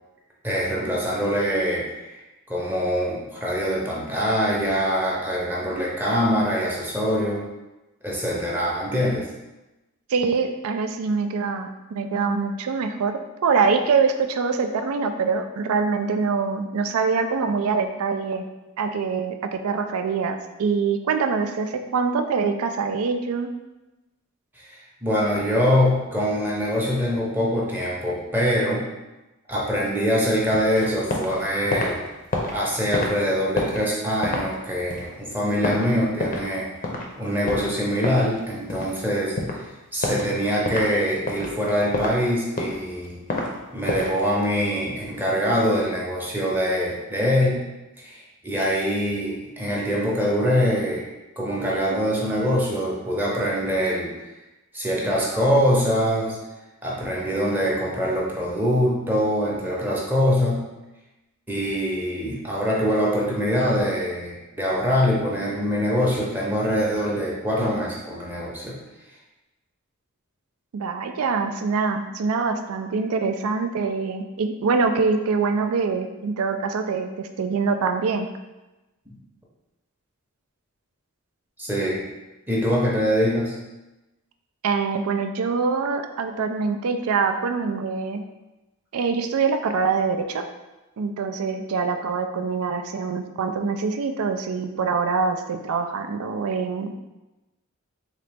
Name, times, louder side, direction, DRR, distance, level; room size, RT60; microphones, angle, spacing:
voice 1, 0.4-1.8 2.1-2.2 2.5-7.4 8.0-9.3 24.6-24.8 25.0-28.9 29.5-32.0 32.5-36.7 37.2-39.4 39.9-43.2 43.7-47.6 48.0-48.2 48.4-51.0 51.4-54.1 54.7-56.4 56.8-60.7 61.5-68.8 81.6-82.0 82.5-83.5, equal, 10° right, -5 dB, 0.7 m, -23 dB
voice 2, 10.1-18.4 18.8-23.5 70.7-78.3 84.6-88.2 88.9-90.5 91.0-97.0, right 5 dB, 80° right, 7 dB, 0.4 m, -24 dB
sound 1, 30.5-31.4 31.6-36.6 36.8-37.1 37.4-39.0 39.4-39.6 40.0-40.3 40.6-40.9 41.3-42.2 42.5-43.5 43.9-44.2, left 2 dB, 40° left, 0.5 m, -28 dB
4.0 x 2.9 x 3.4 m, 1.0 s
head